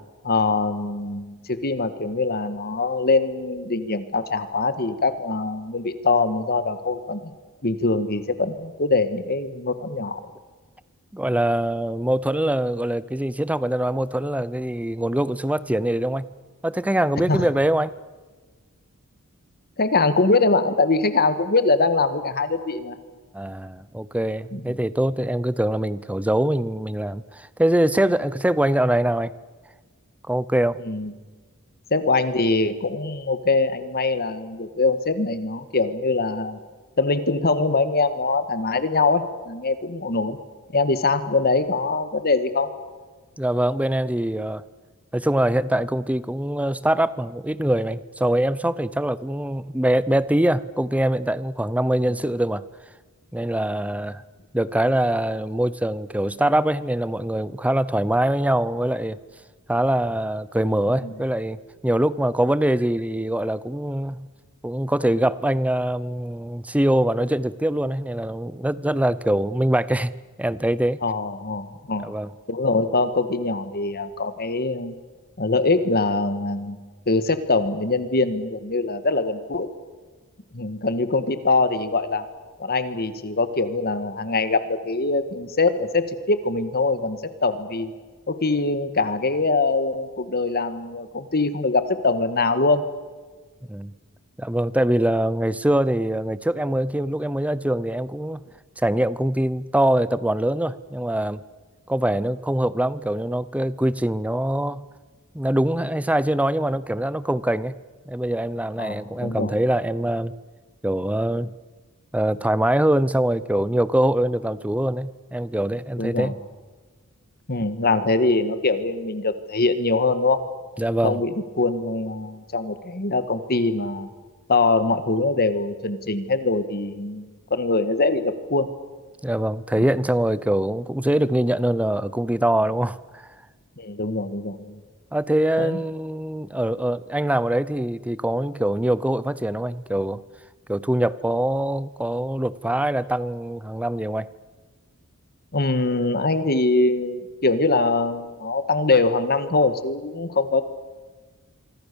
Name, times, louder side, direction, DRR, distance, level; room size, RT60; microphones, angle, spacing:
voice 1, 0.2-7.3 7.6-10.2 17.3-17.5 19.8-23.0 24.5-24.6 30.8-31.1 31.9-36.6 37.0-40.4 40.7-42.7 61.0-61.1 71.0-72.1 72.5-75.0 75.4-76.8 77.1-79.7 80.5-82.3 82.6-87.9 88.3-92.8 108.8-109.5 116.0-116.3 117.5-120.4 121.0-124.1 124.5-128.7 133.8-134.8 135.6-135.8 145.5-150.6, left 3 dB, 45° left, 11 dB, 1.8 m, -23 dB
voice 2, 11.1-16.3 16.6-17.9 23.3-29.3 30.3-30.8 43.4-44.6 45.1-52.6 53.3-54.2 54.5-59.2 59.7-64.3 64.6-71.0 72.0-72.3 93.7-93.9 94.4-98.4 98.8-101.4 101.9-104.9 105.3-107.7 108.1-110.3 110.8-111.5 112.1-116.3 120.8-121.2 129.2-133.2 135.1-140.2 140.7-144.3, right 1 dB, 5° right, 17 dB, 0.7 m, -23 dB
26.0 x 24.5 x 7.0 m, 1.4 s
head